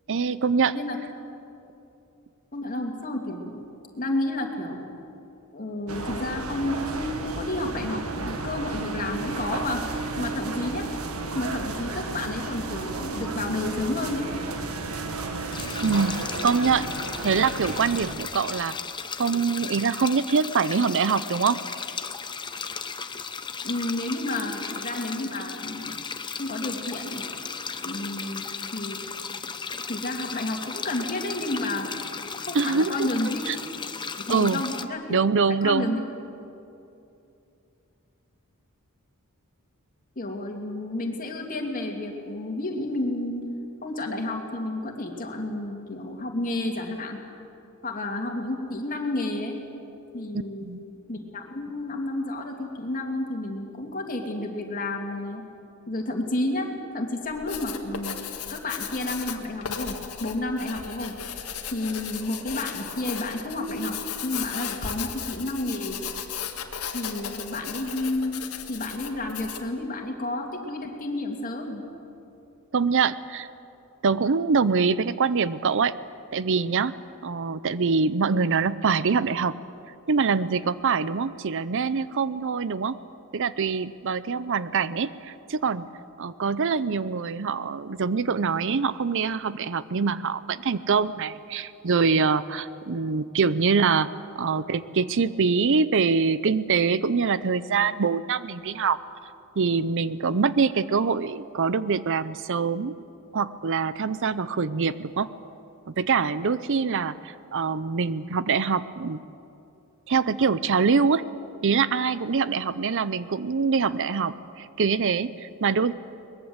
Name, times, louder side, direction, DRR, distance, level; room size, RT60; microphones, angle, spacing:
voice 1, 0.1-0.8 15.8-16.9 17.2-18.7 19.2-21.6 32.5-33.1 33.5-33.6 34.3-34.6 35.1-36.0 50.6-50.8 72.7-73.5 74.0-75.9 76.3-76.9 77.2-79.6 80.1-83.0 83.3-85.9 86.2-94.1 94.4-99.0 99.6-102.9 103.3-105.3 105.9-109.2 110.1-111.2 111.6-115.9, right 5 dB, 60° right, 16 dB, 0.6 m, -24 dB
voice 2, 0.6-1.0 2.5-3.5 4.0-4.9 5.5-10.9 11.3-14.2 23.6-26.0 26.4-27.2 27.6-29.0 29.7-31.9 32.4-33.4 34.3-35.2 35.6-36.0 40.2-43.4 43.8-47.2 47.8-49.6 50.1-50.6 51.1-55.4 55.9-56.7 56.9-58.2 58.5-61.2 61.7-64.0 64.2-66.0 66.9-71.8, left 2 dB, 40° left, 2 dB, 2.8 m, -31 dB
sound 1, 5.9-18.2, right 3 dB, 80° right, 1.8 m, -33 dB
sound 2, 15.5-34.8, left 5 dB, 20° left, 0.8 m, -36 dB
Writing, 57.3-69.7, left 7 dB, 90° left, 1.9 m, -36 dB
22.5 x 21.0 x 8.0 m, 2.7 s
head